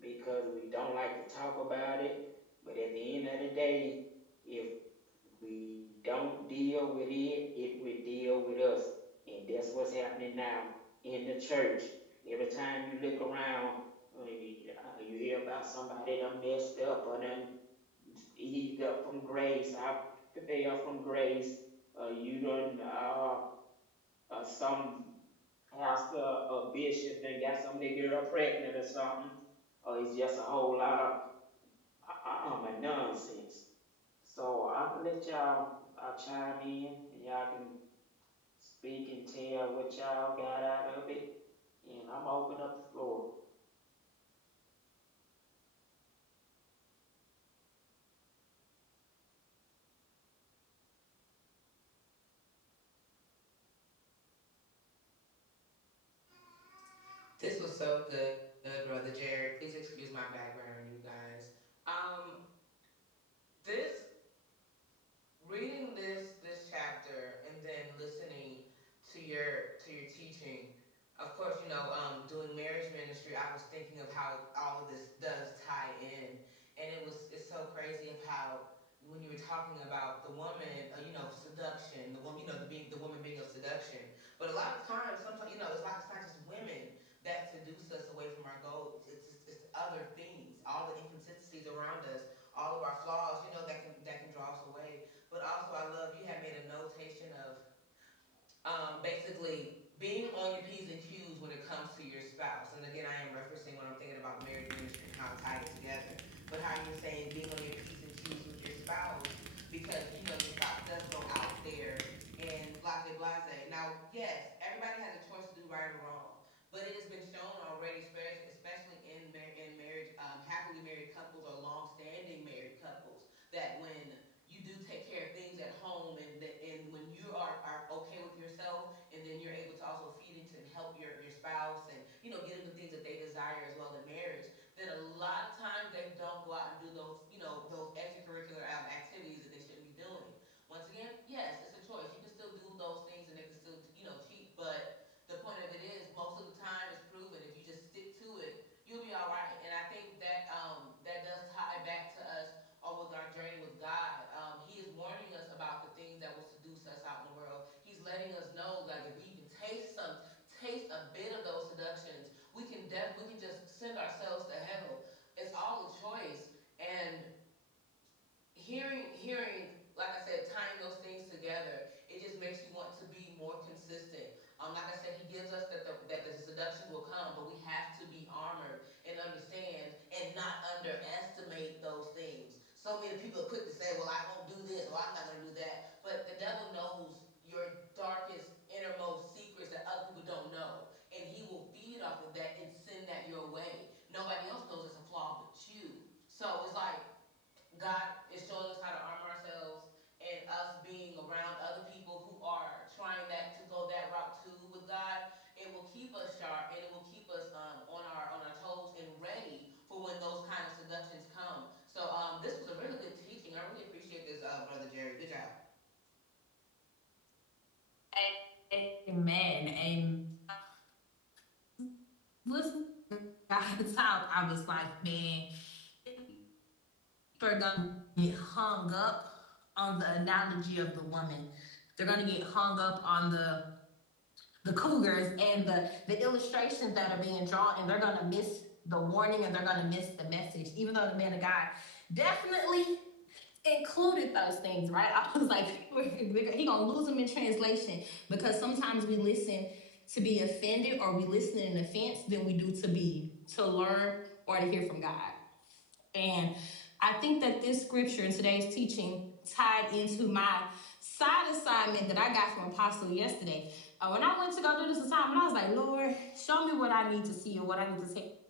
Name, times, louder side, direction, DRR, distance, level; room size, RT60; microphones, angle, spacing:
voice 1, 0.0-2.2 2.6-3.9 4.4-4.7 5.4-8.9 9.3-10.7 11.0-11.9 12.2-13.8 14.1-17.5 18.1-20.0 20.3-21.5 21.9-23.4 24.3-25.0 25.7-29.3 29.8-31.2 32.0-33.6 34.3-35.7 36.0-37.7 38.6-41.2 41.8-43.2, equal, 5° right, -9 dB, 3.6 m, -37 dB
voice 2, 56.3-58.3 58.6-61.5 61.8-62.4 63.6-64.0 65.4-70.7 71.2-78.6 79.0-97.6 98.0-98.1 98.6-124.2 124.5-148.6 148.9-166.5 166.8-167.3 168.5-196.0 196.3-197.0 197.7-215.5, right 1 dB, 25° right, -5 dB, 2.7 m, -45 dB
sound 1, 104.4-112.8, right 5 dB, 50° right, 0.7 m, -47 dB
voice 3, 218.7-220.2 220.5-220.6 221.8-221.9 222.5-222.8 223.1-223.2 223.5-226.4 227.4-227.9 228.2-229.4 229.8-233.6 234.4-238.6 238.9-242.9 243.3-254.1 254.5-255.3 256.1-268.2, left 3 dB, 85° left, 5 dB, 0.8 m, -33 dB
7.3 x 7.2 x 3.9 m, 0.76 s
head